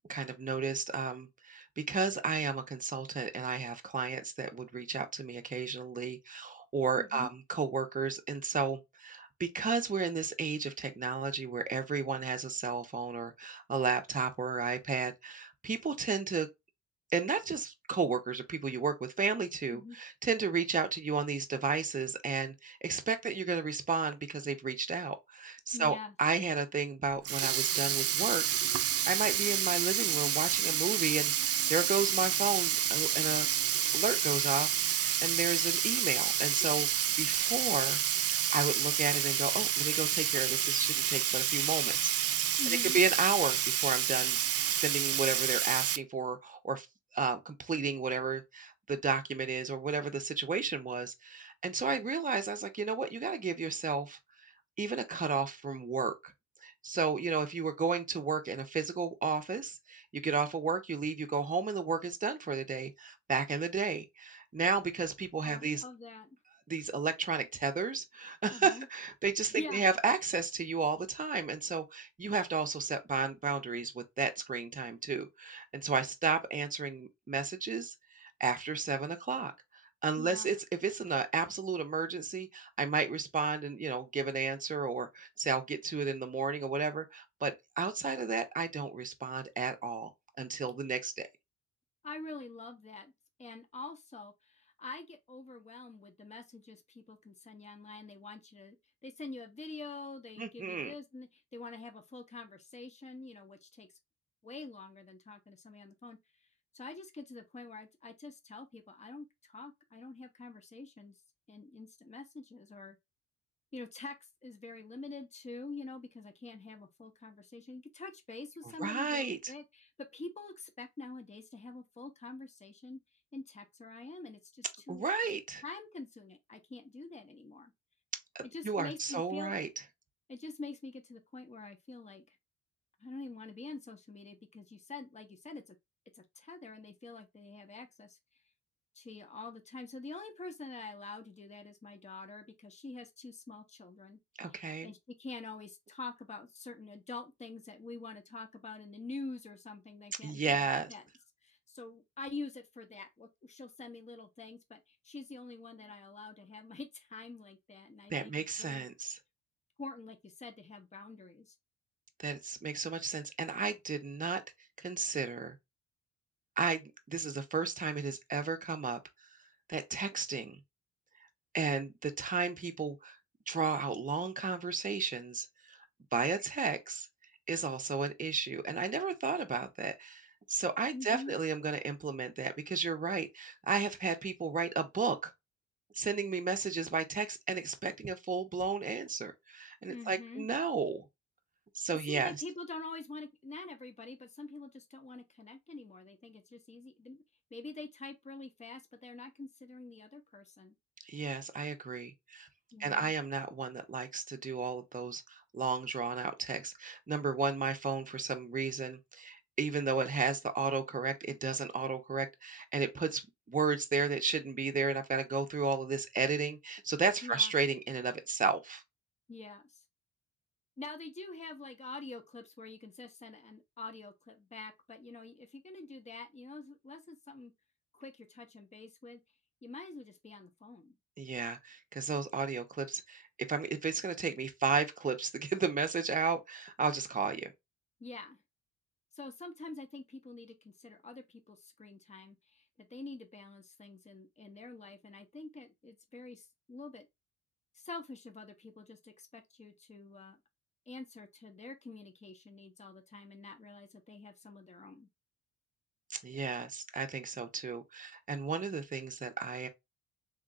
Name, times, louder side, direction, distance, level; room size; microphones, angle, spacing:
voice 1, 0.1-16.5 17.1-33.5 33.9-42.1 42.7-44.4 44.7-46.9 47.1-54.5 54.8-56.3 56.6-65.8 66.7-79.5 80.0-90.1 90.4-91.3 100.4-100.9 118.8-119.5 124.9-125.6 128.3-129.7 144.4-144.9 150.2-150.9 158.1-159.2 162.2-164.4 164.8-165.5 166.6-169.0 169.7-170.6 171.5-173.2 173.5-175.8 176.1-177.1 177.5-185.3 185.9-191.0 191.7-192.3 201.0-202.5 202.8-213.2 213.5-218.8 231.2-237.5 256.1-259.7, right 5 dB, 25° right, 1.1 m, -33 dB
voice 2, 7.0-7.3 19.7-20.0 25.7-26.1 42.6-43.0 65.4-66.4 68.5-68.9 69.5-69.8 80.2-80.5 92.0-93.1 93.4-98.8 99.0-103.9 104.4-106.2 106.7-111.2 111.5-113.0 113.7-123.0 123.3-125.0 125.6-127.7 128.4-129.5 130.3-132.4 133.0-135.8 136.1-138.2 138.9-151.0 151.4-158.9 159.8-161.5 180.9-181.4 189.9-190.5 191.9-197.2 197.5-200.7 202.7-203.1 217.2-217.5 219.3-219.8 220.8-227.5 227.9-229.2 229.6-230.9 238.0-238.4 239.1-247.1 247.7-250.4 250.9-255.1, left 3 dB, 25° left, 1.1 m, -46 dB
Sink (filling or washing), 27.1-46.0, right 11 dB, 50° right, 0.5 m, -29 dB
3.6 x 3.6 x 2.4 m
cardioid pair, 90°, 30 cm